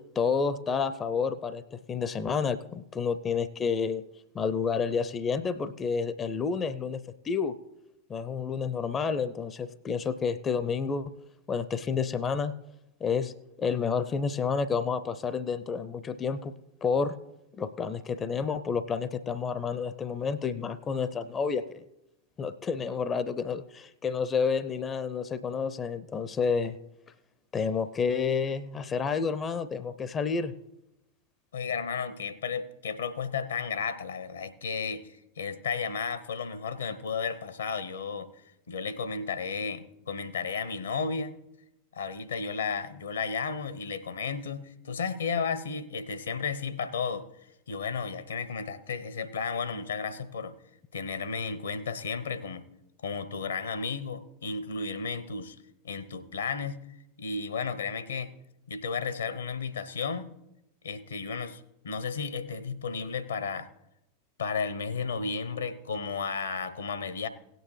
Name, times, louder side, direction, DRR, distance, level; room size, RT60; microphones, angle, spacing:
voice 1, 0.2-4.0 4.3-7.5 8.1-11.1 11.5-12.5 13.0-13.3 13.6-16.5 16.8-17.1 17.6-21.9 22.4-26.8 27.5-30.5, left 5 dB, 20° left, 14 dB, 0.5 m, -30 dB
voice 2, 31.5-38.3 38.7-41.3 41.9-47.3 47.7-50.5 50.9-52.6 53.0-55.6 55.8-56.8 57.2-58.3 58.7-60.3 60.8-61.6 61.8-63.7 64.4-67.3, left 5 dB, 70° left, 12 dB, 0.9 m, -33 dB
17.0 x 9.2 x 3.2 m, 0.89 s
figure-of-eight pair, 90°, 0 cm